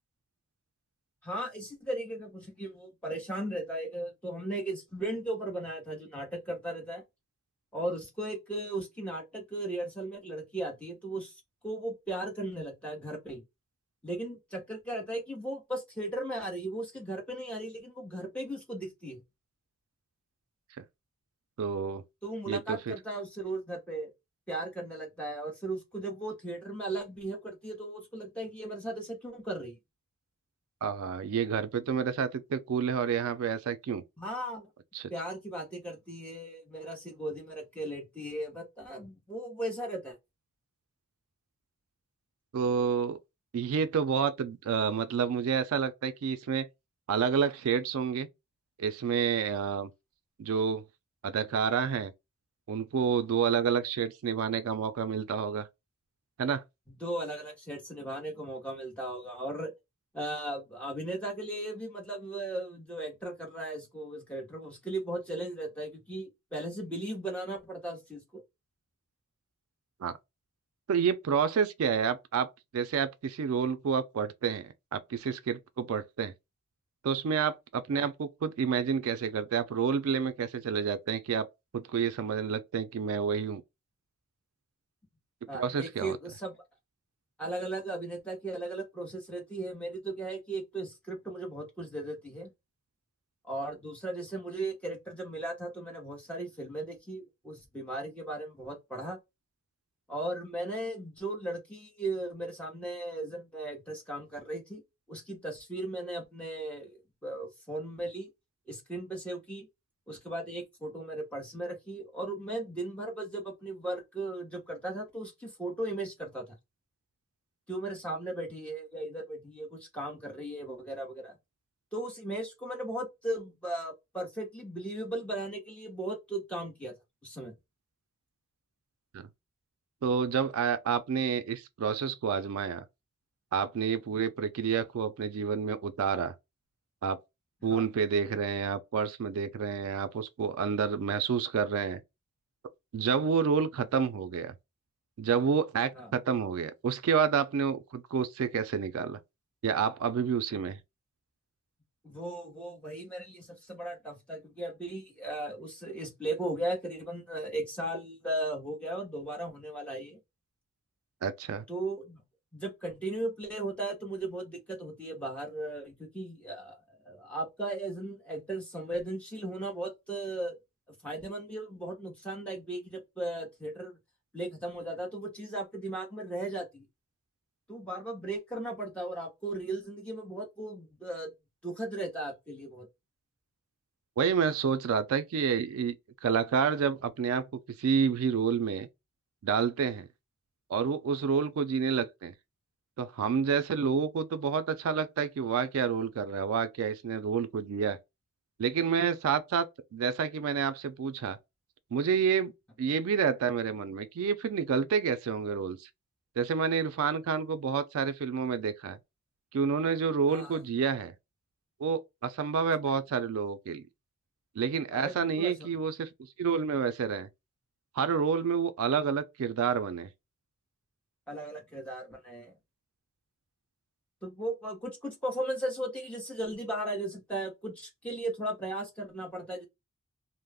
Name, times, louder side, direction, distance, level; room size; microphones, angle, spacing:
voice 1, 1.2-7.0 7.7-13.4 14.0-19.2 22.2-24.1 24.5-29.8 34.2-34.7 35.1-40.1 57.0-59.7 60.1-68.4 77.9-78.0 85.5-86.6 87.4-92.5 93.4-99.2 100.1-104.8 105.1-108.3 108.7-109.7 110.1-116.5 117.7-121.4 121.9-126.9 127.2-127.5 134.1-134.2 137.6-137.9 145.9-146.1 150.5-150.6 152.0-160.2 161.7-162.2 162.5-170.5 170.9-174.0 174.3-176.8 177.7-181.3 181.6-182.9 210.3-210.6 212.9-213.0 214.9-215.6 221.3-222.5 224.2-229.6, right 1 dB, 5° left, 0.8 m, -37 dB
voice 2, 21.6-22.0 22.5-22.9 30.8-34.0 34.9-35.1 42.5-43.2 43.5-46.7 47.1-48.3 48.8-49.9 50.4-50.8 51.2-52.1 52.7-55.7 56.4-56.6 70.0-70.2 70.9-76.3 77.0-81.5 81.7-83.6 85.5-86.2 129.1-129.2 130.0-132.8 133.5-136.3 137.0-137.2 137.6-142.0 142.9-144.5 145.2-149.2 149.6-150.8 161.2-161.6 184.2-186.0 186.2-187.5 187.8-188.9 189.4-190.1 190.7-192.3 193.0-198.0 198.6-199.7 199.9-201.4 201.9-202.5 202.8-205.9 206.4-209.0 209.5-211.1 211.8-213.8 214.6-216.1 216.4-217.3 218.0-220.1, right 6 dB, 75° right, 0.3 m, -29 dB
2.3 x 2.0 x 3.3 m
head